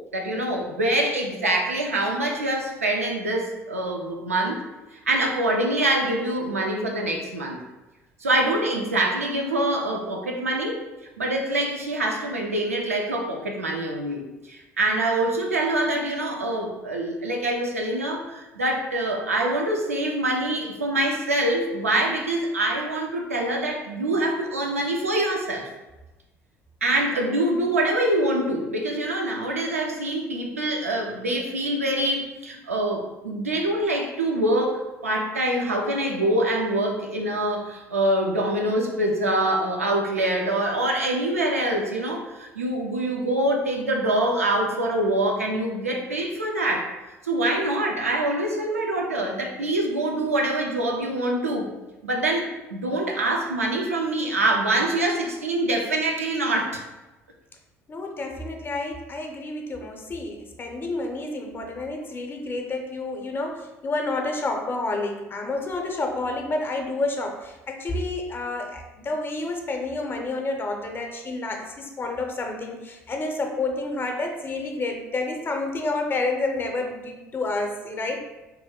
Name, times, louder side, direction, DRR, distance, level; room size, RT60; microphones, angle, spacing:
voice 1, 0.1-4.6 4.9-7.6 8.2-10.8 11.2-25.7 26.8-51.7 52.0-56.8, right 1 dB, 90° right, 0 dB, 0.3 m, -25 dB
voice 2, 57.9-78.2, left 2 dB, 30° left, 3 dB, 0.5 m, -29 dB
2.7 x 2.1 x 2.8 m, 1.1 s
figure-of-eight pair, 60°, 7 cm